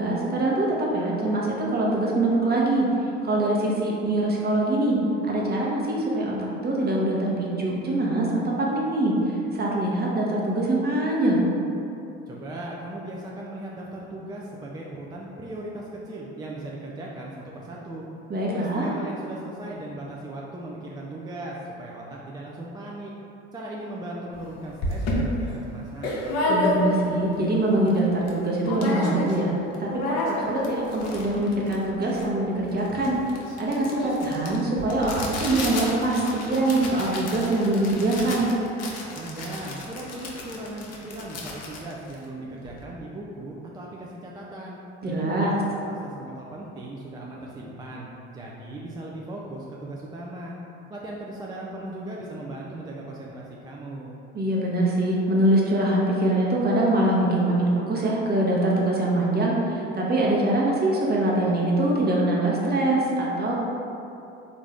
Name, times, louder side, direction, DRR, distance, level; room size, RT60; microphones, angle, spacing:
voice 1, 0.0-5.0 5.3-8.3 8.6-11.4 18.3-18.9 26.5-29.5 29.8-33.2 33.6-38.5 45.0-45.5 54.3-63.5, right 1 dB, 30° right, -3 dB, 0.8 m, -23 dB
voice 2, 12.3-18.1 18.5-23.1 23.5-26.3 39.1-44.8 45.0-50.5 50.9-54.1, right 1 dB, 15° right, -3 dB, 0.3 m, -37 dB
sound 1, 24.3-24.4 24.8-27.2 27.6-27.7 27.9-28.3 28.6-29.5 29.7-42.8, left 1 dB, 50° left, 0.7 m, -31 dB
3.5 x 2.6 x 3.3 m, 2.8 s
hypercardioid pair, 70°, 32 cm